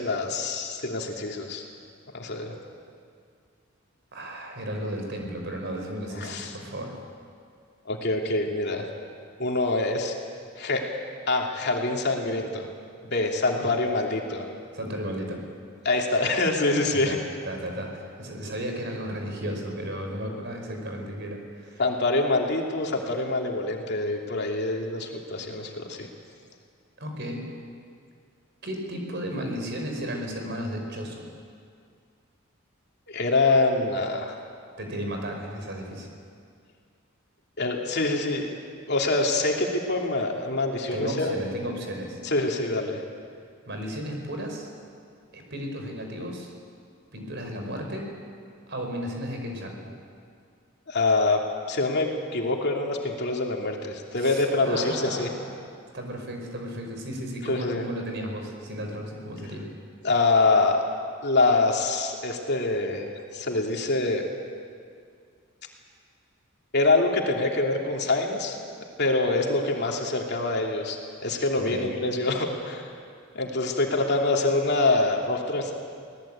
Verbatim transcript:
las cenas incisos. O sea, era algo del templo, pero no, decime los incisos, por favor. Ok, ok, mira. Uno es G A. Jardín sangriento. B. Santuario maldito. Santuario maldito. Ahí está. Sí, sí, sí. Ta, ta, ta. Sabía que era algo religioso, pero no me acuerdo exactamente qué era. Santuario maldito, santuario malevolente. Por ahí hay las fluctuaciones, pero sí. Ok. ¿Qué tipo de maldiciones eran los hermanos de Chozo? Eran... Uh, Te tiene que matar, esa es difícil. El, sí, sí, sí. O sea, sé qué tipo de ma maldiciones tengo opciones, tengo opciones. Sí, sí, sí, dale. Maldiciones puras, espíritus vengativos, pinturas de la muerte, abominaciones de Quechan. Uh, si no me equivoco, eran las pinturas de la muerte. Debe de traducirse así. Está perfecto, está perfecto. Sí, sí, sí, como sí, sí. Lo teníamos, sin la traducción positiva. Uh, las, este, se les dice, era algo que tenía que ver con science, pero es lo que más se acercaba a ellos. Es que lo vi en inglés yo. Entonces estoy tratando de hacer una rough, trans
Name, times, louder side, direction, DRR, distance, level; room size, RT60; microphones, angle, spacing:
voice 1, 0.0-1.6 2.1-2.5 6.2-6.5 7.9-8.8 9.4-10.1 10.5-10.8 11.3-12.7 13.0-14.4 15.8-17.2 20.3-20.4 21.8-26.1 33.1-34.4 37.6-38.5 38.9-41.4 42.2-43.0 50.9-51.4 51.7-55.3 57.5-57.8 60.0-60.8 61.2-64.2 66.7-68.6 69.0-72.8 73.3-75.7, left 2 dB, 55° left, 0 dB, 2.9 m, -25 dB
voice 2, 4.1-7.0 13.5-13.7 14.7-15.4 16.9-21.8 27.0-27.5 28.6-31.3 34.8-36.1 40.9-42.2 43.6-44.7 45.3-46.5 47.1-48.1 48.7-49.9 54.2-55.4 55.9-59.7 71.6-71.9, equal, 55° right, 3 dB, 4.8 m, -34 dB
25.0 x 18.0 x 8.8 m, 2.2 s
head